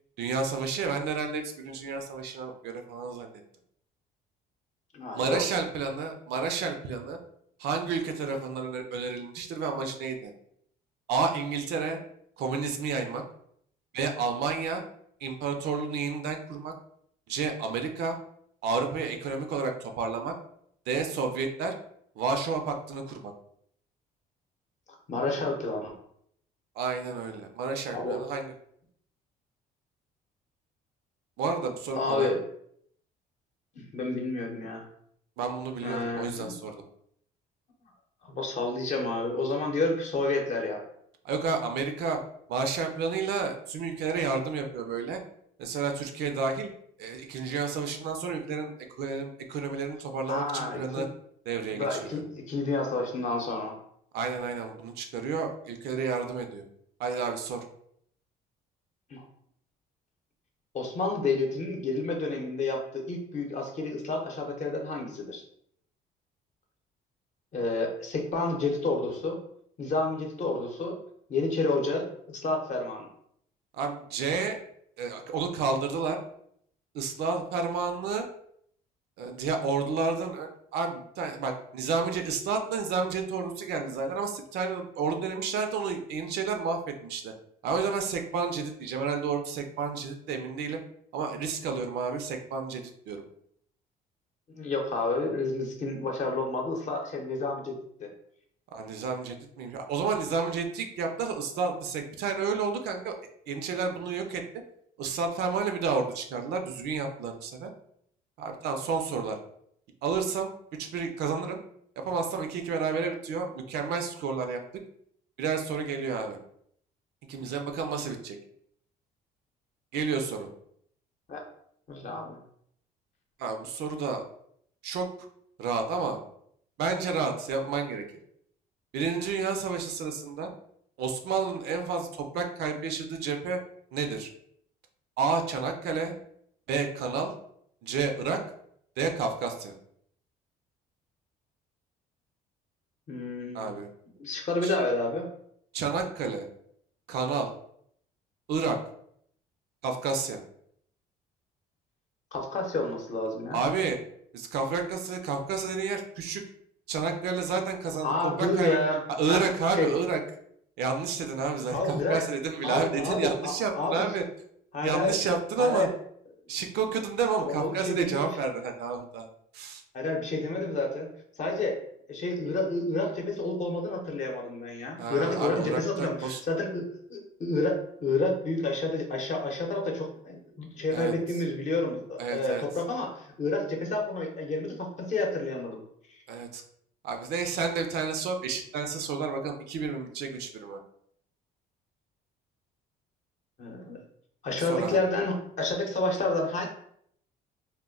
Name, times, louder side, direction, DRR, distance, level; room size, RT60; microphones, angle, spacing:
voice 1, 0.2-3.3 5.1-7.2 7.6-10.3 11.1-12.0 12.4-13.2 13.9-14.8 15.2-16.7 17.3-18.2 18.6-20.3 20.9-21.7 22.2-23.3 26.8-28.5 31.4-32.3 35.4-36.8 41.2-42.2 42.5-45.2 45.6-46.7 47.0-48.7 49.0-51.1 51.5-52.2 54.1-56.6 57.0-57.6 73.7-74.6 75.0-76.2 76.9-78.3 79.2-87.3 87.6-90.8 91.1-93.2 98.7-103.1 103.5-104.4 105.0-107.7 108.4-109.4 110.0-110.5 110.8-111.6 112.1-114.6 115.4-116.4 117.3-118.4 119.9-120.5 123.4-124.2 124.8-125.1 125.6-126.2 126.8-128.0 128.9-130.5 131.0-133.6 133.9-134.3 135.2-136.1 136.7-137.3 137.8-138.4 139.0-139.7 143.5-143.9 144.6-144.7 145.7-146.4 147.1-147.5 148.5-148.8 149.8-150.4 153.5-154.0 154.3-156.4 156.9-158.1 158.4-158.8 159.2-160.2 160.8-164.2 164.8-165.9 166.5-169.3 169.5-169.8 175.0-176.4 180.9-181.1 182.2-182.6 186.3-186.6 187.0-190.8 194.6-195.0, right 5 dB, 75° right, 5 dB, 0.5 m, -30 dB
voice 2, 4.9-5.4 24.9-25.9 27.9-28.3 31.9-32.4 33.7-34.8 35.8-36.6 38.3-40.8 50.3-51.0 51.7-53.8 59.1-59.3 60.7-65.4 67.5-69.4 69.8-71.0 71.3-73.1 94.5-98.1 121.3-121.4 121.9-122.4 143.1-143.8 144.2-145.3 152.3-153.6 158.0-159.0 159.3-159.4 159.8-160.0 161.7-162.2 162.6-164.1 164.7-165.2 165.6-165.9 167.4-168.3 169.9-171.1 171.4-171.8 172.1-185.8 186.1-186.2 193.6-194.0 194.4-196.7, left 2 dB, 45° left, 2 dB, 0.7 m, -30 dB
2.2 x 2.1 x 3.5 m, 0.68 s
cardioid pair, 110°, 17 cm